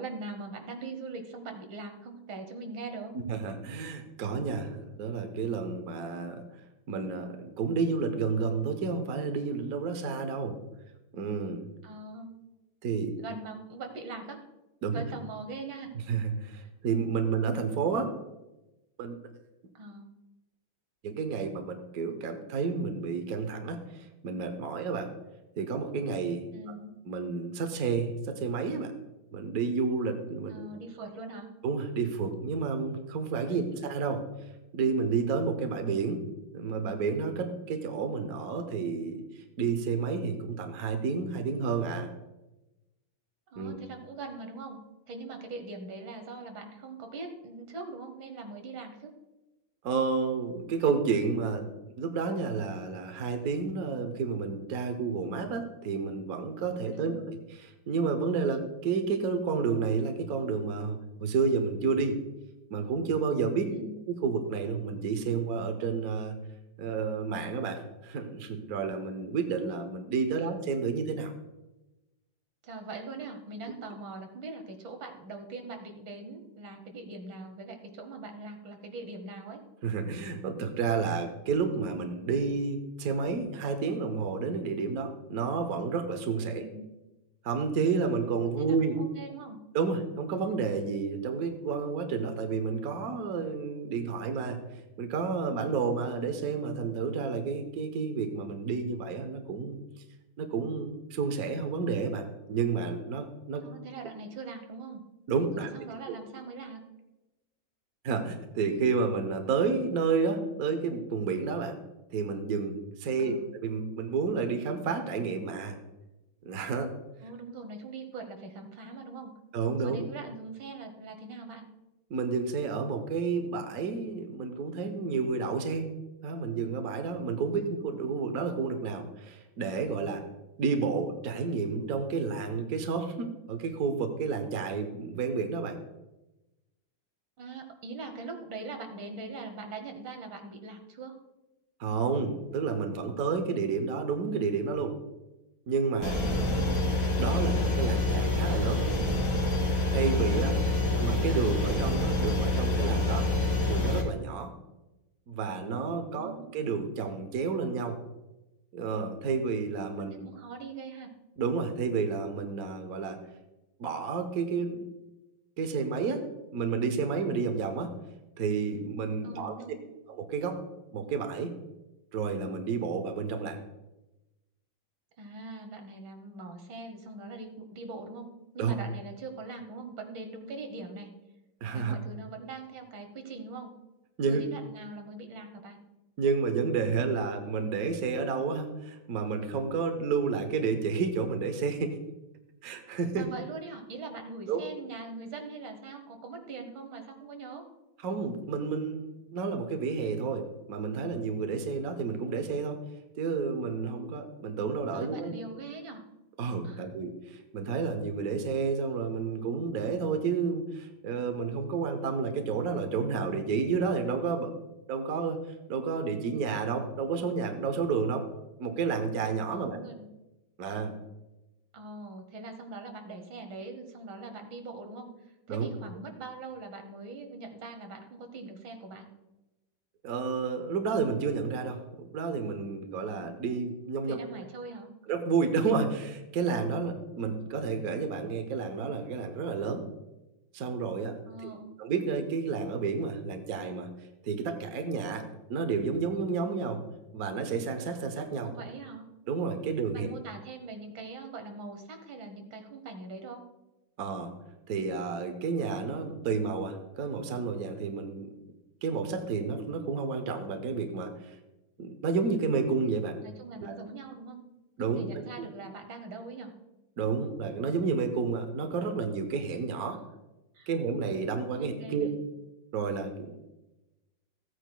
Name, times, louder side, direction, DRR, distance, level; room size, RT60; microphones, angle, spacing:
voice 1, 0.0-3.1 11.8-12.3 13.2-14.4 14.9-15.9 19.7-20.1 26.5-26.9 30.5-31.5 43.5-44.8 45.1-49.2 57.0-57.2 63.6-64.0 70.4-70.5 72.6-79.6 86.6-86.9 88.6-89.6 103.6-105.0 105.5-106.8 113.2-113.5 117.2-119.3 119.8-121.7 137.4-141.2 146.1-146.9 156.1-156.5 160.2-161.1 169.2-169.8 175.2-178.3 178.5-181.1 181.7-183.7 184.2-185.8 193.2-197.6 204.9-206.0 206.6-206.9 219.5-220.1 221.7-225.1 225.5-229.1 234.1-234.9 241.3-241.7 248.4-249.0 249.9-253.4 263.2-264.4 264.8-266.5 269.9-270.0 270.5-270.7 271.5-272.1, right 3 dB, 75° right, 5 dB, 1.9 m, -42 dB
voice 2, 3.3-6.4 6.9-10.6 11.1-11.6 12.8-13.1 14.8-15.0 16.1-18.1 19.0-19.2 21.0-25.1 25.6-26.5 27.1-28.9 29.3-30.7 31.6-34.2 34.7-36.2 36.5-42.1 43.6-43.8 49.8-51.7 52.0-57.4 57.6-62.2 62.7-63.7 64.1-66.4 66.8-71.3 79.8-86.6 87.4-89.0 89.7-94.6 95.0-99.8 100.4-103.6 105.3-105.7 106.1-106.2 108.0-111.8 112.1-113.4 113.6-115.8 116.4-116.9 119.5-120.0 122.1-125.9 126.2-130.2 130.6-135.8 141.8-145.0 145.7-146.2 147.2-148.8 149.9-150.5 151.0-153.3 153.7-154.5 155.3-158.0 158.7-160.3 161.4-163.2 163.8-164.8 165.6-166.2 166.5-167.9 168.4-169.6 170.1-170.6 170.9-171.5 172.1-173.6 178.6-178.7 181.6-182.0 184.2-184.4 186.2-192.0 192.6-193.3 194.5-194.6 198.0-202.8 203.2-205.3 206.4-214.5 214.9-215.4 215.7-218.3 218.6-219.8 220.6-220.9 225.5-225.7 230.0-234.2 235.1-239.8 240.5-241.1 241.4-241.5 241.8-243.9 244.2-245.2 245.5-246.8 247.1-248.5 249.3-250.1 254.0-254.3 254.7-258.3 258.8-261.4 261.8-263.2 263.6-263.8 264.8-265.1 265.4-265.5 267.0-270.0 270.7-272.1 272.7-273.4, right 5 dB, 55° right, 6 dB, 1.2 m, -30 dB
sound 1, 146.0-154.0, left 2 dB, 80° left, 2.6 m, -27 dB
15.0 x 9.1 x 2.2 m, 1.0 s
omnidirectional pair, 2.1 m